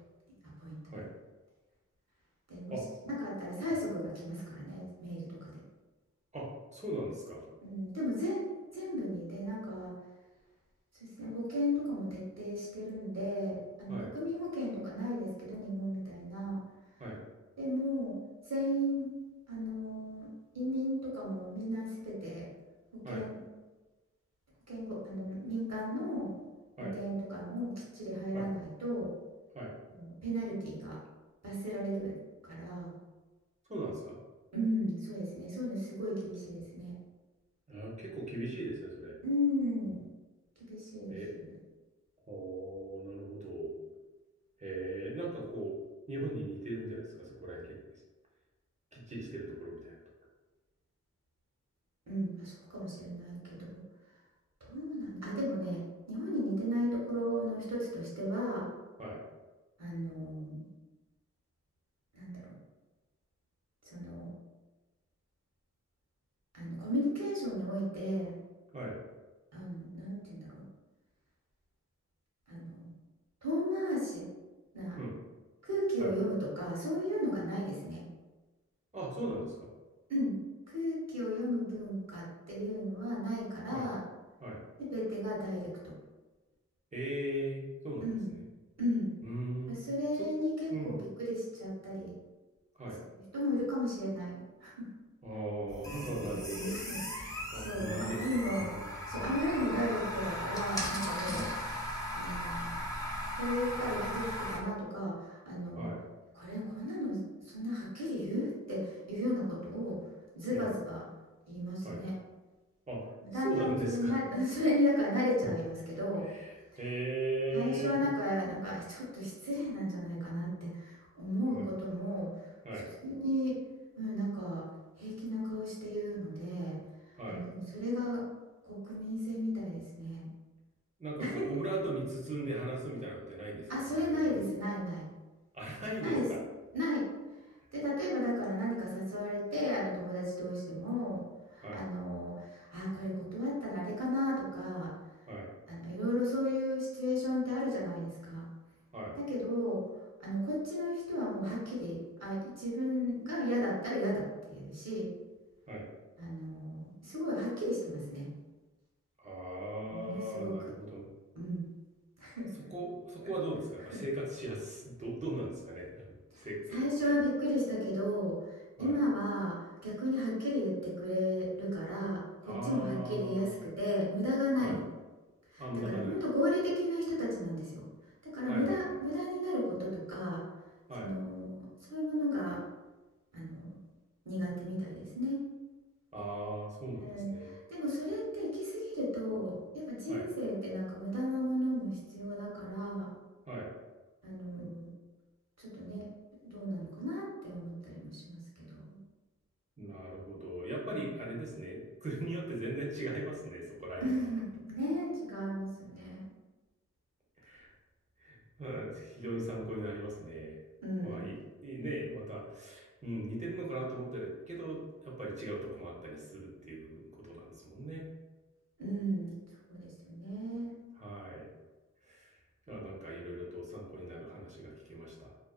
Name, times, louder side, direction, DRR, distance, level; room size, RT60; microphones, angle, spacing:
voice 1, 0.6-1.0 2.5-2.8 3.2-5.5 7.6-8.5 8.7-10.0 10.9-16.6 17.6-18.2 18.5-19.1 19.5-20.3 20.5-22.5 22.9-23.4 24.7-26.3 26.9-29.1 29.9-31.0 31.4-32.2 32.4-33.0 34.5-37.0 39.2-40.0 40.7-41.5 52.1-53.8 54.6-58.7 59.8-60.7 62.1-62.5 63.9-64.3 66.5-68.3 69.5-70.6 72.5-72.9 73.4-74.3 74.7-75.0 75.6-78.0 80.1-80.4 80.7-84.0 84.8-85.7 88.0-88.3 88.8-89.1 89.7-92.1 93.3-94.9 96.2-98.7 99.1-101.5 102.1-102.8 103.4-105.9 106.3-110.0 110.3-111.0 111.5-112.1 113.2-116.3 117.5-122.3 123.0-123.6 124.0-124.7 125.0-126.8 127.3-128.2 128.6-130.3 131.2-131.6 133.7-135.1 136.0-136.3 136.7-137.1 137.7-141.2 141.5-144.9 145.7-148.4 149.3-149.8 150.2-155.1 156.2-158.3 159.9-160.7 161.3-161.6 162.2-162.5 163.9-164.0 166.3-174.8 175.5-177.8 178.2-180.4 181.0-182.6 183.3-183.7 184.2-185.4 186.9-193.1 194.2-194.9 195.6-196.1 196.4-199.0 204.0-206.3 210.8-211.3 218.8-219.3 219.7-220.8, equal, 65° right, -5 dB, 1.0 m, -35 dB
voice 2, 6.3-7.5 13.9-14.1 17.0-17.2 23.0-23.2 26.8-26.9 28.3-28.5 29.5-29.7 33.7-34.2 37.7-39.2 41.1-41.3 42.3-43.7 44.6-45.8 46.1-48.0 48.9-49.9 59.0-59.2 68.7-69.0 74.9-75.1 76.0-76.1 78.9-79.7 83.7-83.9 84.4-84.6 86.9-88.4 89.2-89.8 90.1-90.3 90.7-91.0 92.8-93.0 95.2-96.8 97.5-98.3 98.6-98.7 101.3-101.5 105.7-106.0 110.5-110.7 111.8-112.0 112.9-114.1 116.2-117.9 121.5-121.7 122.6-122.9 127.2-127.4 131.0-134.4 135.5-136.4 141.6-141.8 145.3-145.5 148.9-149.2 155.7-155.8 159.2-161.1 162.7-167.2 168.8-169.0 172.4-173.5 174.6-174.8 175.6-176.2 178.5-178.8 180.9-181.1 186.1-187.5 190.1-190.3 193.5-193.7 199.8-204.1 207.4-207.7 208.2-210.6 211.0-211.4 211.6-218.1 220.9-221.5 222.0-222.4 222.7-225.3, right 1 dB, 25° right, -4 dB, 0.7 m, -39 dB
sound 1, 95.7-104.6, left 1 dB, 15° left, 0.4 m, -38 dB
2.4 x 2.2 x 2.3 m, 1.2 s
wide cardioid pair, 65°, 29 cm